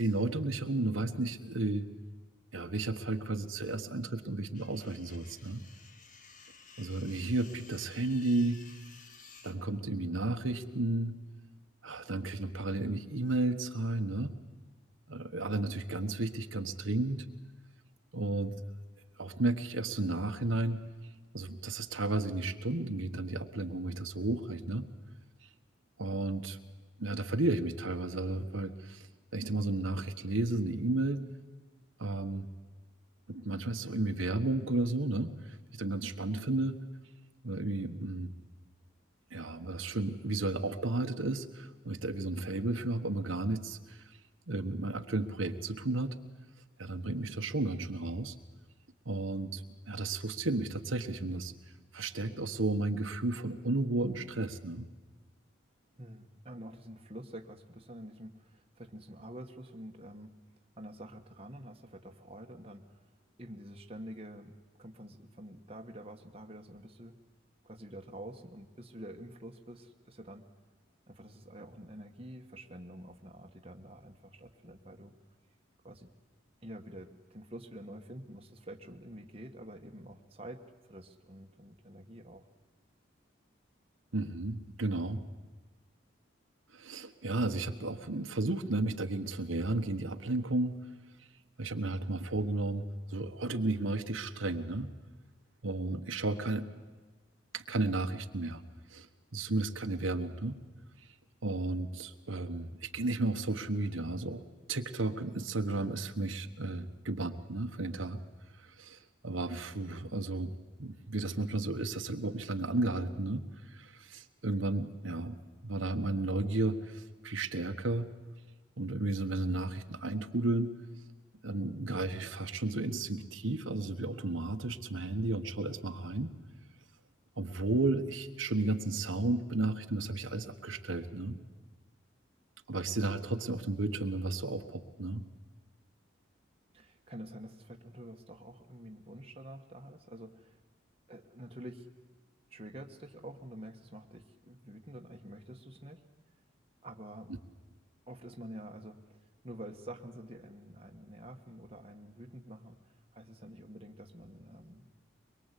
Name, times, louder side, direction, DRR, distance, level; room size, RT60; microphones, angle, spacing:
voice 1, 0.0-1.9 2.5-5.6 6.8-8.6 9.4-11.1 11.8-14.3 15.1-17.2 18.1-18.6 19.2-20.8 21.3-24.9 26.0-26.6 27.0-29.1 29.3-31.2 32.0-32.5 33.3-36.8 37.4-38.3 39.3-44.0 44.5-46.1 46.8-48.3 49.0-51.5 51.9-54.9 84.1-85.2 86.7-90.7 91.6-94.9 95.6-96.7 97.5-98.6 98.9-99.1 99.3-100.6 101.4-104.4 104.7-108.2 108.6-110.5 110.8-113.4 113.7-115.4 115.6-118.1 118.8-120.7 121.4-126.3 127.4-131.4 132.7-135.2, right 2 dB, 85° right, 6 dB, 1.3 m, -33 dB
sound 1, 4.5-9.6, left 5 dB, 40° left, 1.6 m, -55 dB
voice 2, 55.9-60.3 60.8-63.0 63.4-67.1 67.6-70.4 71.1-75.1 75.8-76.1 76.6-80.6 80.9-82.4 136.7-140.6 141.1-141.9 142.5-146.0 146.8-147.3 148.1-149.2 149.4-154.9, right 1 dB, 30° right, 3 dB, 1.4 m, -48 dB
24.0 x 22.5 x 8.4 m, 1.3 s
head